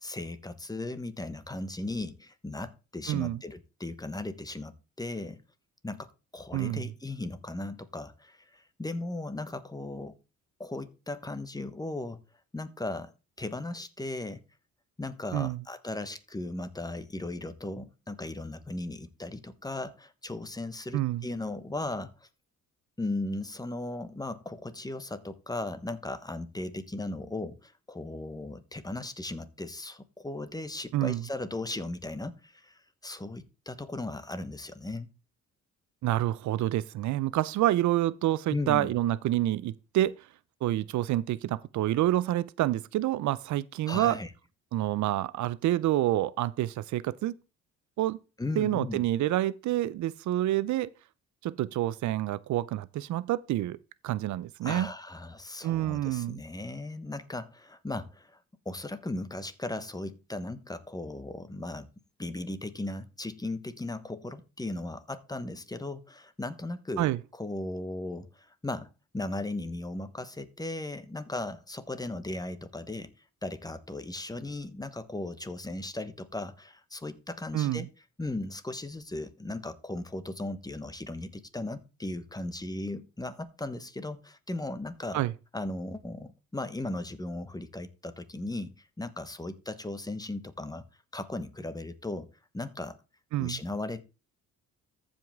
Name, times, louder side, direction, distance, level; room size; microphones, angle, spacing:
voice 1, 0.0-5.4 5.8-10.2 10.6-12.2 12.5-13.1 13.4-14.4 15.0-22.3 23.0-35.1 38.5-38.9 43.9-44.3 48.4-49.0 54.6-61.9 62.2-73.1 73.4-77.9 78.2-85.2 85.5-90.9 91.1-92.3 92.5-93.0 93.4-94.0, left 2 dB, 15° left, 1.1 m, -37 dB
voice 2, 3.1-3.4 6.5-6.8 15.3-15.6 20.9-21.2 30.9-31.2 36.0-40.1 40.6-44.2 44.7-47.3 48.0-48.2 48.6-50.9 51.4-53.8 54.0-54.9 55.6-56.4 67.0-67.2 77.5-77.8 85.1-85.3 93.3-93.5, right 14 dB, 70° right, 0.5 m, -28 dB
14.0 x 5.3 x 3.5 m
cardioid pair, 90°, 30 cm